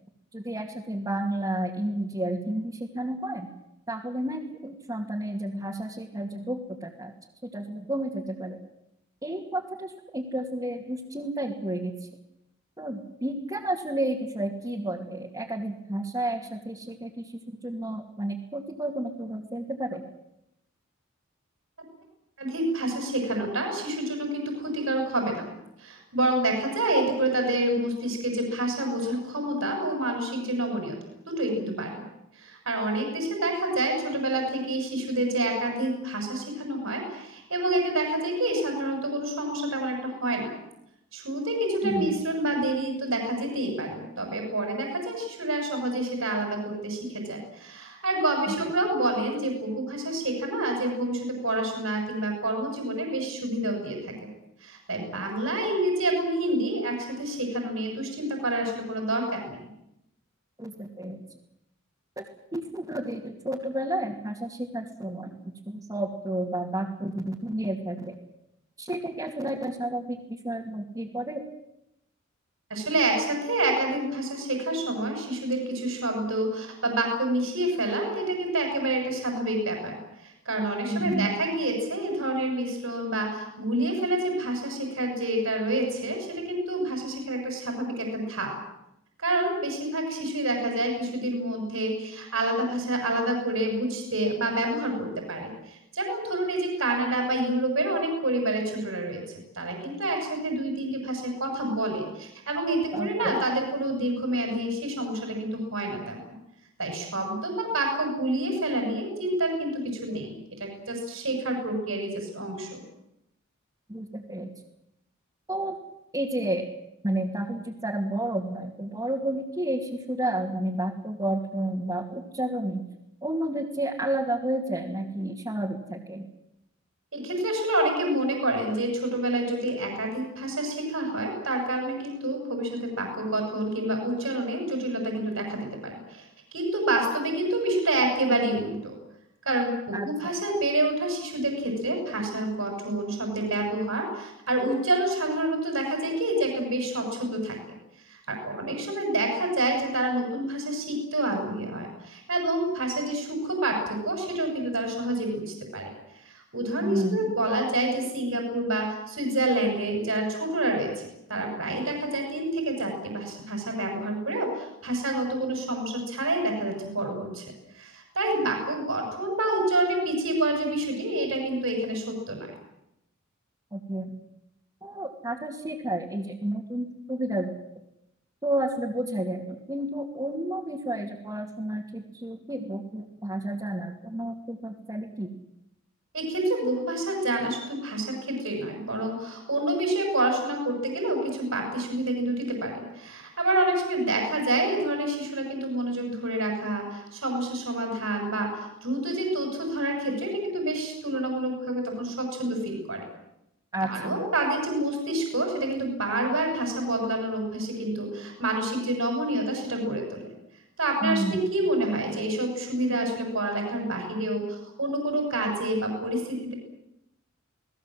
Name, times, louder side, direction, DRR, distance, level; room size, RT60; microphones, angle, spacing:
voice 1, 0.3-3.5 3.9-7.1 7.4-8.6 9.2-11.9 12.8-20.0 41.8-42.2 48.5-48.6 60.6-61.2 62.2-62.3 62.5-65.4 65.7-68.1 68.8-70.2 70.4-71.4 80.9-81.3 102.9-103.4 113.9-114.5 115.5-115.8 116.1-116.6 117.0-122.8 123.2-126.3 139.9-140.3 156.8-157.3 173.7-174.2 174.8-177.5 178.4-185.3 203.7-204.2 211.0-211.4, right 1 dB, 20° right, -2 dB, 2.6 m, -31 dB
voice 2, 22.4-25.5 25.8-31.0 31.3-32.0 32.4-40.5 41.1-54.1 54.6-59.6 72.7-88.5 89.2-99.2 99.5-106.3 106.8-112.8 127.1-136.2 136.5-138.9 139.4-147.6 148.1-155.9 156.2-167.4 167.7-172.5 186.1-203.0 203.8-210.2 210.8-216.5, right 1 dB, 80° right, 3 dB, 6.6 m, -28 dB
29.0 x 19.5 x 7.7 m, 0.82 s
head